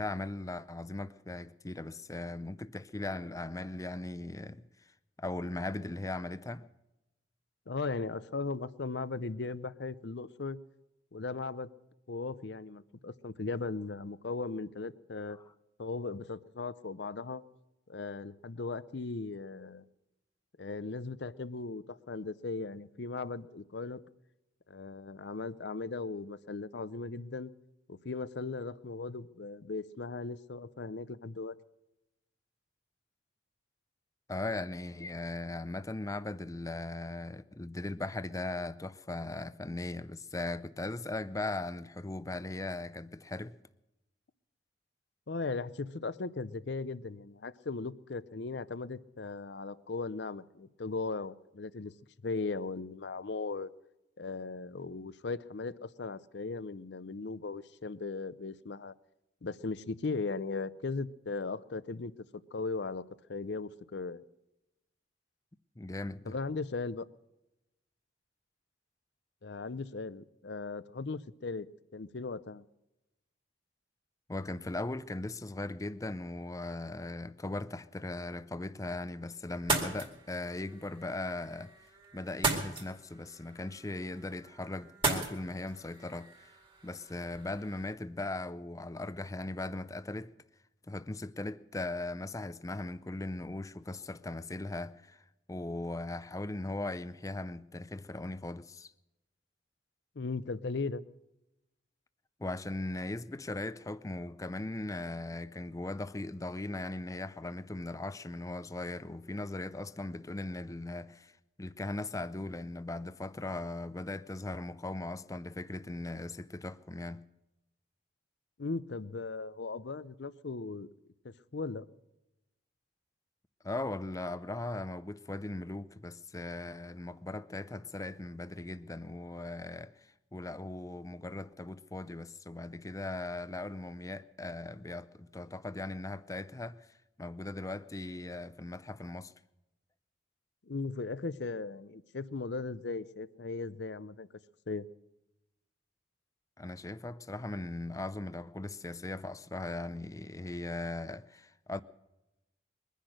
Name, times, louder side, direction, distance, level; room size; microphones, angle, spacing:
voice 1, 0.0-4.6 5.2-6.7 15.3-15.4 34.3-43.5 65.8-66.3 74.3-81.7 82.1-86.6 86.8-90.3 90.9-98.9 102.4-117.2 123.6-136.9 137.2-139.3 146.6-151.8, left 2 dB, 20° left, 0.5 m, -39 dB
voice 2, 7.7-10.6 11.1-11.7 12.1-15.4 15.8-17.4 17.9-19.8 20.6-24.0 24.7-27.5 27.9-31.6 45.3-51.9 52.2-53.7 54.2-58.9 59.4-62.1 62.5-63.0 63.3-64.2 66.3-67.1 69.4-71.7 71.9-72.6 100.2-101.0 118.6-120.9 121.2-121.9 140.7-144.3 144.7-144.9, left 3 dB, 65° left, 0.6 m, -37 dB
sound 1, 79.5-87.9, right 3 dB, 25° right, 2.2 m, -37 dB
22.0 x 10.5 x 6.4 m
head